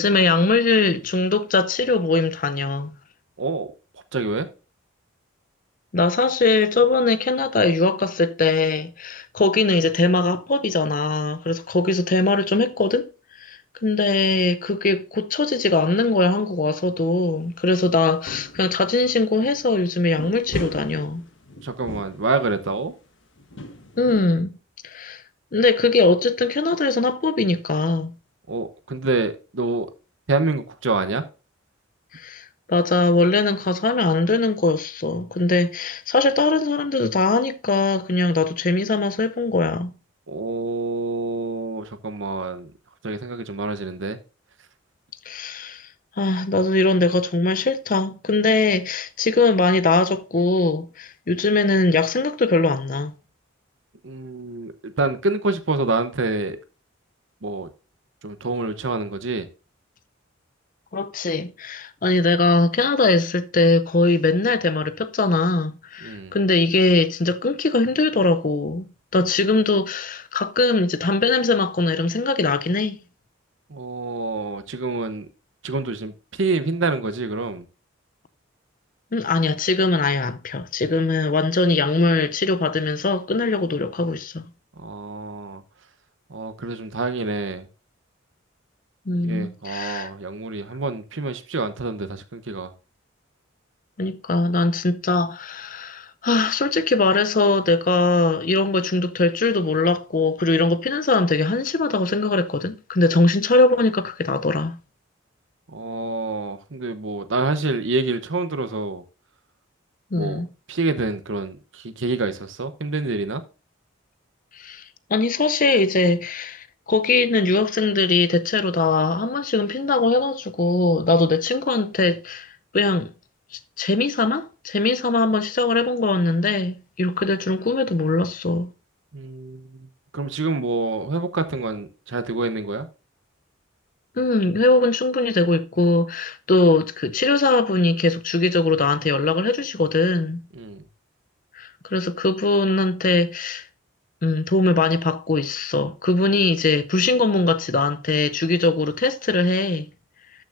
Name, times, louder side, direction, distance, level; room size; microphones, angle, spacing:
voice 1, 0.0-2.9 5.9-13.1 13.4-21.2 24.0-24.5 24.8-25.2 25.5-28.1 32.1-39.9 45.3-45.9 46.2-53.1 60.9-68.9 69.1-73.0 79.1-84.5 89.1-90.1 94.0-104.8 110.1-110.5 114.6-114.8 115.1-123.1 123.8-128.7 134.2-140.4 141.6-143.6 144.2-149.9, left 3 dB, 45° left, 0.6 m, -21 dB
voice 2, 3.4-3.7 3.9-4.5 21.6-22.9 28.5-29.9 30.3-31.2 40.3-42.7 43.0-44.2 54.0-56.6 57.4-57.7 58.2-59.5 66.0-66.3 73.7-75.3 75.6-77.7 84.8-85.6 86.3-87.7 89.1-92.7 103.1-103.2 105.7-109.0 110.1-110.4 110.7-113.4 129.1-129.9 130.1-132.9 140.5-140.8, right 3 dB, 70° right, 0.9 m, -26 dB
sound 1, 17.4-17.5 17.9-19.7 20.1-22.5 23.4-24.3, left 1 dB, 65° left, 1.4 m, -37 dB
13.0 x 6.2 x 2.6 m
head